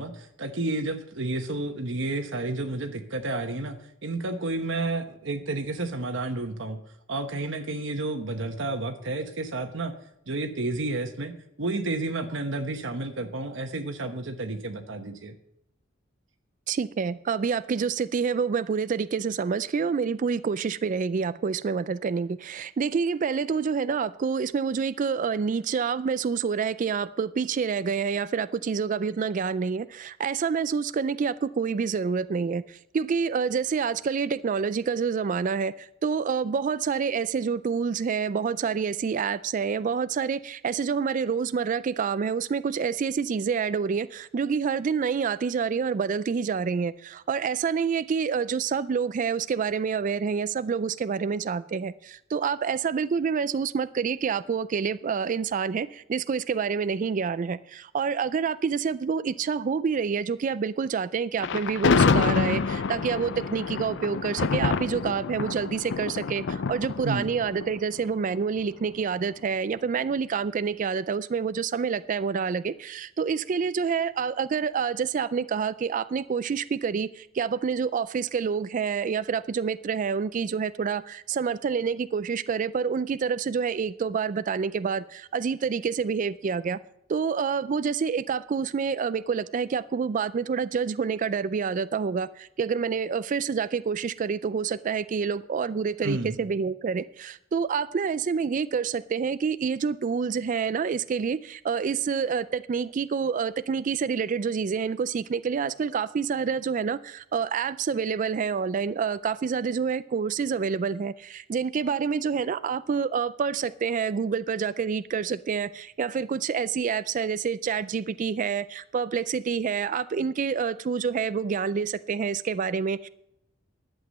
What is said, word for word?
ताकि ये जब ये सो ये सारी जो मुझे दिक्कतें आ रही है ना, इनका कोई मैं एक तरीके से समाधान ढूँढ पाऊँ। और कहीं न कहीं ये जो बदलता वक़्त है, इसके साथ ना जो ये तेज़ी है इसमें, वही तेज़ी मैं अपने अंदर भी शामिल कर पाऊँ। ऐसे कुछ आप मुझे तरीके बता दीजिए। ठीक है। अभी आपकी जो स्थिति है वो मैं पूरे तरीके से समझ गई और मेरी पूरी कोशिश भी रहेगी आपको इसमें मदद करने की। देखिए कि पहले तो जो है ना आपको इसमें वो जो एक अ, नीचाव महसूस हो रहा है कि आप पीछे रह गए हैं या फिर आपको चीज़ों का भी उतना ज्ञान नहीं है, ऐसा महसूस करने की आपको कोई भी ज़रूरत नहीं है। क्योंकि अ, जैसे आजकल ये टेक्नोलॉजी का जो ज़माना है, तो अ, बहुत सारे ऐसे जो टूल्स हैं, बहुत सारी ऐसी ऐप्स हैं या बहुत सारे ऐसे जो हमारे रोज़मर्रा के काम हैं, उसमें कुछ ऐसी-ऐसी चीज़ें ऐड हो रही हैं, जो कि हर दिन नई आती जा रही हैं और बदलती ही जा रही हैं। और ऐसा नहीं है कि अ, जो सब लोग हैं उसके बारे में अवेयर हैं या सब लोग उसके बारे में जानते हैं। तो आप ऐसा बिल्कुल भी महसूस मत करिए कि आप वो अकेले अ, इंसान हैं जिसको इसके बारे में नहीं ज्ञान है। और अगर आपकी जैसे अब वो इच्छा हो भी रही है, जो कि आप बिल्कुल चाहते हैं कि आप में भी वो सुधार आए, ताकि आप वो तकनीकी का उपयोग कर सकें, आप ही जो काम है वो जल्दी से कर सकें और जो पुरानी हुँ। आदत है जैसे वो मैनुअली लिखने की आदत है या फिर मैनुअली काम करने की आदत है, उसमें वो जो समय लगता है वो ना लगे। तो इसके लिए जो है अ, अगर अ, जैसे आपने कहा कि आपने कोशिश भी करी कि आप अपने जो ऑफिस के लोग हैं या फिर आपके जो मित्र हैं उनकी जो है थोड़ा समर्थन लेने की कोशिश करें, पर उनकी तरफ से जो है एक दो बार बताने के बाद अजीब तरीके से बिहेव किया गया। तो अ, वो जैसे एक आपको उसमें अ, मेरे को लगता है कि आपको वो बाद में थोड़ा जज होने का डर भी आ जाता होगा कि अगर मैंने अ, फिर से जाके कोशिश करी तो हो सकता है कि ये लोग और बुरे तरीके से हुँ। बिहेव करें। तो आप ना ऐसे में ये कर सकते हैं कि ये जो टूल्स हैं ना इसके लिए अ, इस अ, तकनीकी को अ, तकनीकी से रिलेटेड जो चीज़ें हैं इनको सीखने के लिए आजकल काफ़ी सारा जो है ना अ, ऐप्स अवेलेबल हैं ऑनलाइन, अ, काफ़ी ज़्यादा जो है कोर्सेज़ अवेलेबल हैं, जिनके बारे में जो है ना आप अ, पढ़ सकते हैं, गूगल पर जाकर रीड कर सकते हैं या फिर कुछ ऐसी ऐप्स हैं जैसे चैट जीपीटी है, परप्लेक्सिटी है, आप इनके थ्रू जो है वो ज्ञान ले सकते हैं इसके बारे में।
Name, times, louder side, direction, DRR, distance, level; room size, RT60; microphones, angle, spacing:
voice 1, 0.0-3.8 4.0-6.8 7.1-9.9 10.3-11.3 11.6-15.3 67.0-67.3 96.0-96.4, right 2 dB, 65° right, 6 dB, 1.1 m, -31 dB
voice 2, 16.7-86.8 87.1-123.1, right 6 dB, 40° right, 15 dB, 0.3 m, -27 dB
Thunder, 61.4-68.6, left 5 dB, 60° left, 0.5 m, -27 dB
11.5 x 8.0 x 5.4 m, 0.80 s
head